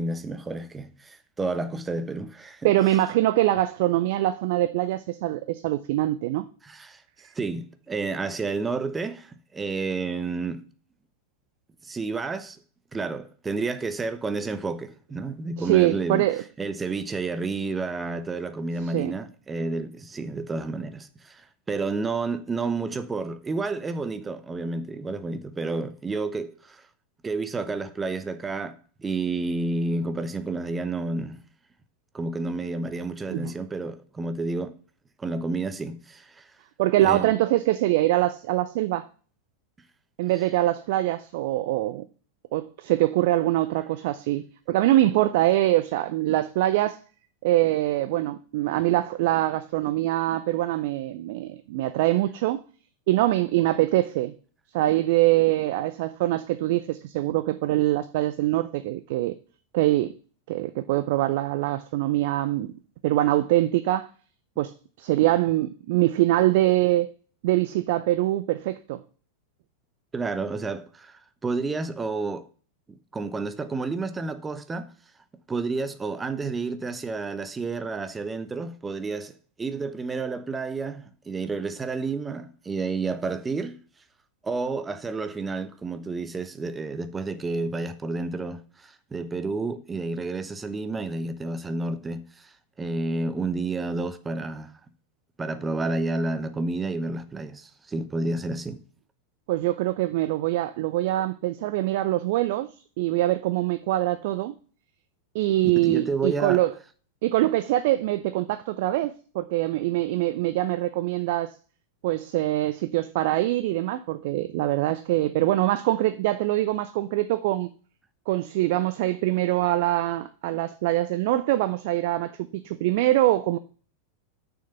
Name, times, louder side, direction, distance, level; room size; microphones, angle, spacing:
voice 1, 0.0-2.7 6.6-10.6 11.8-12.6 12.9-16.2 16.6-21.4 21.7-26.8 27.2-31.4 32.1-34.7 35.2-36.5 37.0-37.3 70.1-72.4 73.1-74.9 75.5-79.3 79.6-83.7 84.4-92.5 92.8-94.7 95.4-98.8 105.8-106.6, right 3 dB, 15° right, 0.8 m, -30 dB
voice 2, 2.6-6.5 15.6-16.4 18.8-19.1 33.3-33.5 36.8-39.0 40.2-42.0 42.5-47.0 47.4-52.6 53.1-54.3 54.7-59.4 59.7-60.1 60.5-62.7 63.0-64.1 64.6-64.7 65.0-67.1 67.4-69.0 99.5-102.7 103.0-104.5 105.3-106.7 107.2-111.5 112.0-117.7 118.3-123.6, right 15 dB, 50° right, 0.4 m, -23 dB
6.5 x 6.5 x 5.7 m
figure-of-eight pair, 90°, 0 cm